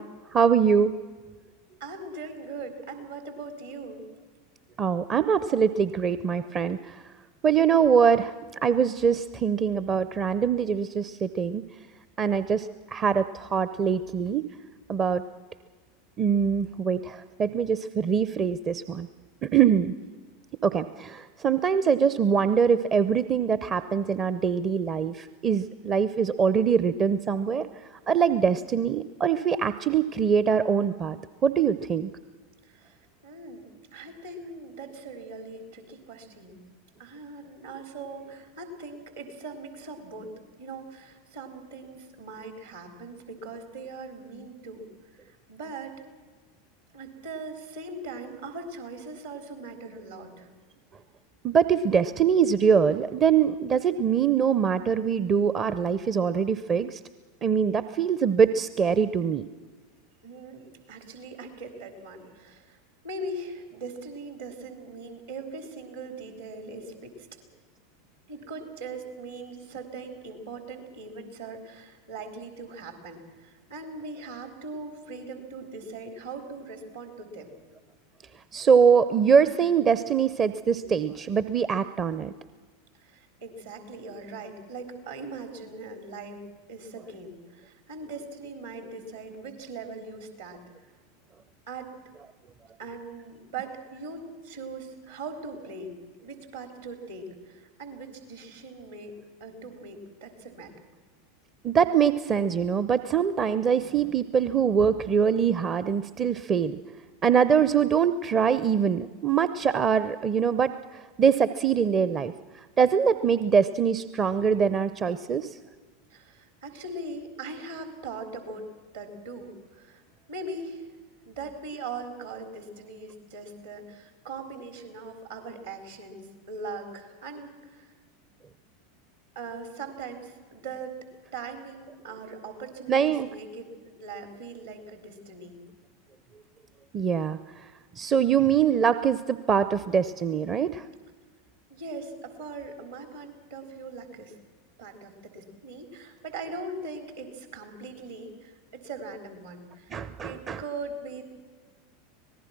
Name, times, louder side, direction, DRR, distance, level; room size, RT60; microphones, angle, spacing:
voice 1, 0.3-0.9 4.8-7.0 7.4-8.3 8.6-11.6 12.2-14.5 14.9-15.2 16.2-19.1 19.4-19.9 20.6-32.1 51.4-57.0 57.4-59.5 78.5-82.3 101.6-106.8 107.2-115.6 132.9-133.3 136.9-137.7 138.0-140.9 149.9-150.6, right 7 dB, 30° right, 13 dB, 0.7 m, -23 dB
voice 2, 1.8-4.1 32.6-33.0 33.2-36.6 37.0-40.3 40.6-46.0 46.9-50.5 60.2-62.8 63.0-67.3 68.3-77.5 83.0-86.4 86.7-90.6 91.7-91.9 92.8-95.9 96.2-100.7 116.1-118.7 118.9-120.0 120.3-120.9 121.3-127.9 129.3-130.9 131.3-135.6 141.7-144.3 144.8-151.2, right 3 dB, 70° right, 5 dB, 4.3 m, -40 dB
25.5 x 19.0 x 6.1 m, 1.4 s
figure-of-eight pair, 85°, 0 cm